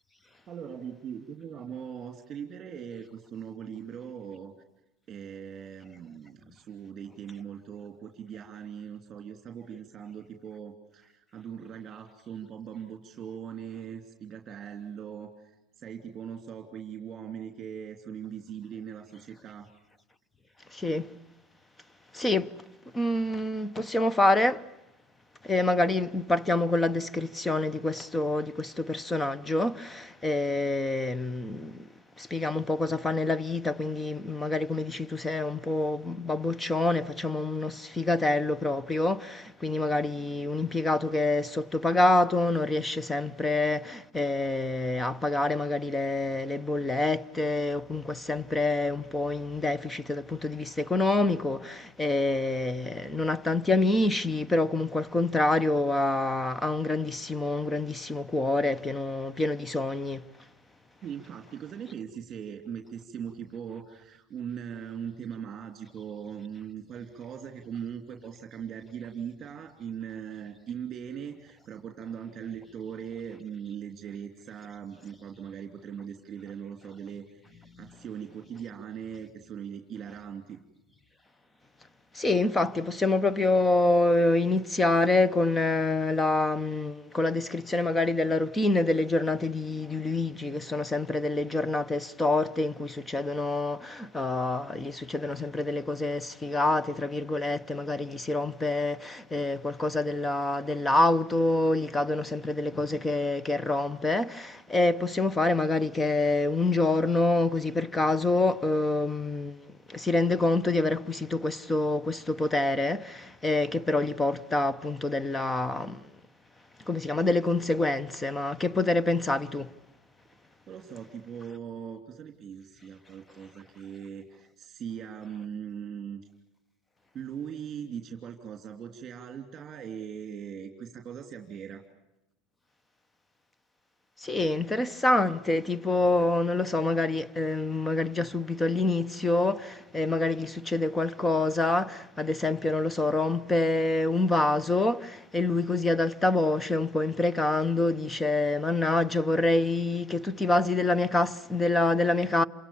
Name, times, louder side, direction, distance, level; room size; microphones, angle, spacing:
voice 1, 0.5-4.5 5.1-19.7 61.0-80.6 120.7-126.3 127.1-131.8, right 8 dB, 25° right, 3.0 m, -40 dB
voice 2, 20.7-21.1 22.1-22.5 22.9-24.6 25.4-31.8 32.2-60.2 77.8-78.0 82.1-116.1 116.9-119.7 134.2-152.4, left 2 dB, 10° left, 0.9 m, -27 dB
28.5 x 26.5 x 7.1 m
cardioid pair, 155°, 0 cm